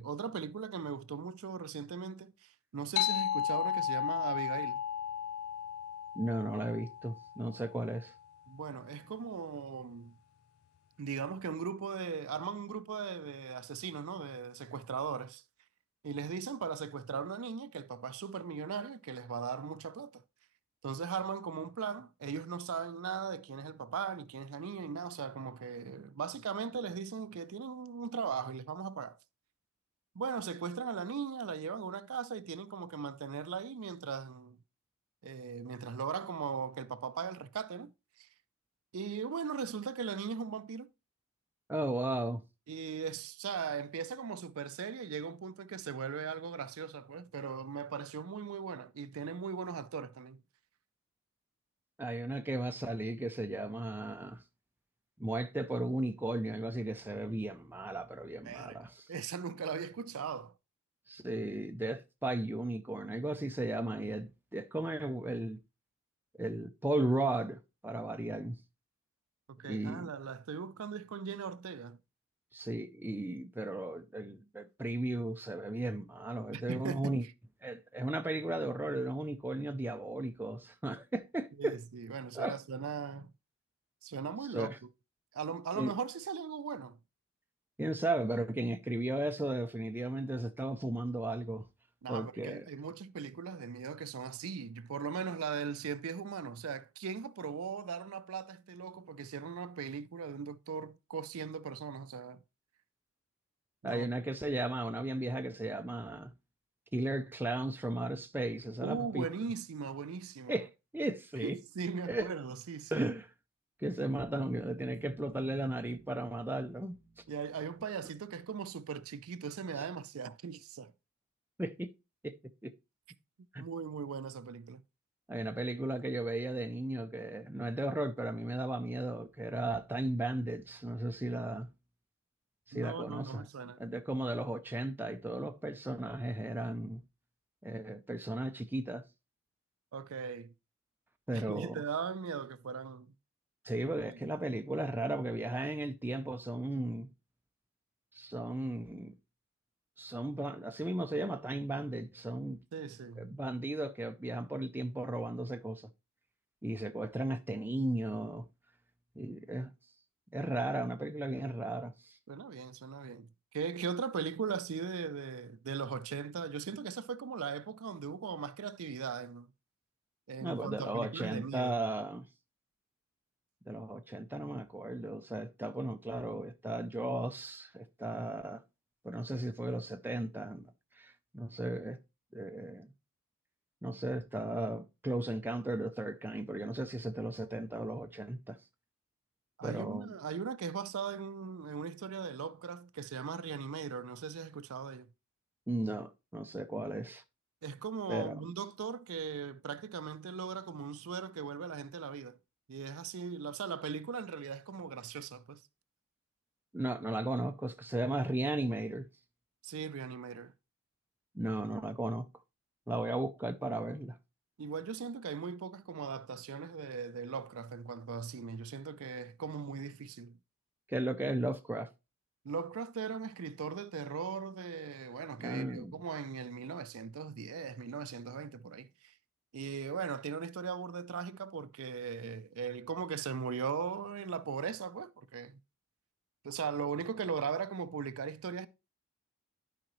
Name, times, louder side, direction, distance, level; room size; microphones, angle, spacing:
voice 1, 0.0-4.8 8.5-10.2 11.0-15.4 16.0-20.2 20.8-29.2 30.2-34.6 35.2-37.9 38.2-38.3 38.9-40.9 42.7-50.4 58.4-58.8 59.1-60.5 69.6-72.0 76.5-77.2 81.6-83.3 84.0-84.9 85.3-87.0 92.0-102.4 103.8-104.1 108.8-110.6 111.4-113.1 117.3-120.9 123.6-124.8 132.7-133.8 139.9-140.5 141.3-143.1 144.1-144.2 152.7-153.4 162.3-163.3 163.5-169.5 170.3-171.8 189.6-195.1 197.6-202.4 202.7-205.6 209.6-210.5 214.6-220.4 222.4-229.1 229.5-235.6 236.4-238.7, right 6 dB, 75° right, 0.4 m, -39 dB
sound 1, 3.0-7.9, left 10 dB, 70° left, 0.3 m, -34 dB
voice 2, 6.2-8.1 41.7-42.4 52.0-54.4 55.2-59.1 61.1-65.6 66.4-68.6 69.7-70.1 72.5-77.2 77.6-81.8 82.3-82.6 84.5-84.8 85.8-85.9 87.8-91.6 92.1-92.7 103.8-106.3 106.9-109.3 110.5-111.5 112.1-112.3 112.9-113.3 113.8-117.2 119.7-119.8 121.6-121.9 122.2-122.3 122.6-122.7 123.5-123.6 125.3-131.7 132.7-133.5 133.8-137.0 137.6-139.0 141.3-141.8 143.6-147.1 148.1-149.1 150.0-152.6 153.2-155.9 156.6-158.4 159.2-159.7 160.3-162.2 170.4-172.2 173.7-178.6 179.0-180.7 180.9-182.0 182.3-182.9 183.8-188.6 189.6-190.1 195.7-197.2 198.1-198.4 206.7-209.0 211.3-212.3 212.9-214.2 220.9-221.9 225.4-225.9, right 1 dB, 10° right, 0.4 m, -36 dB
Bass guitar, 114.2-118.0, right 1 dB, 30° left, 3.2 m, -54 dB
11.5 x 5.0 x 3.0 m
head